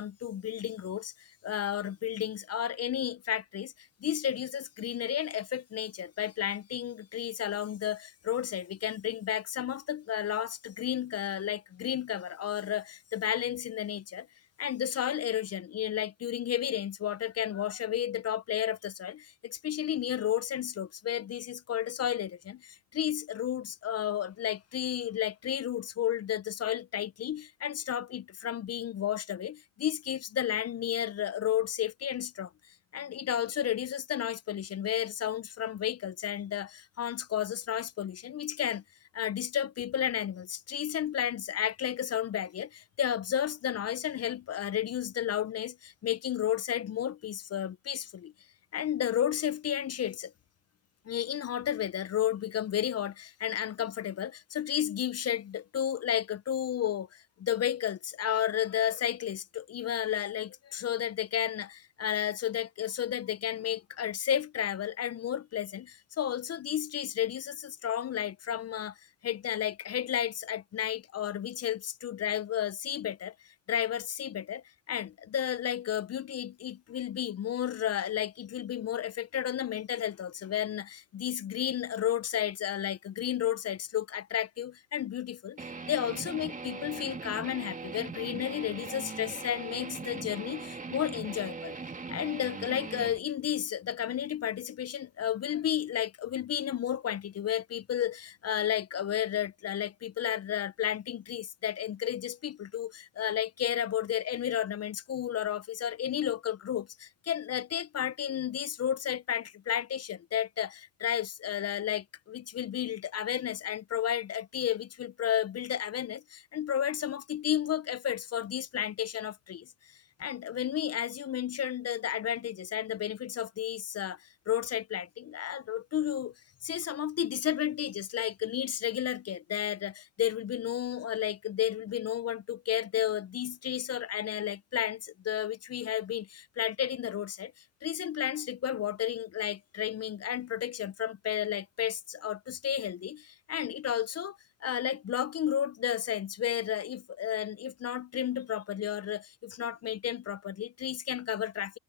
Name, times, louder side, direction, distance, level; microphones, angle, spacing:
voice 1, 0.0-14.3 14.6-32.5 32.9-38.8 39.1-48.3 48.7-50.3 51.1-68.9 69.2-91.7 92.1-119.7 120.2-126.3 126.6-137.5 137.8-151.8, left 10 dB, 30° left, 1.0 m, -32 dB
Guitar, 85.6-93.2, right 4 dB, 15° right, 2.4 m, -40 dB
hypercardioid pair, 90°, 50 cm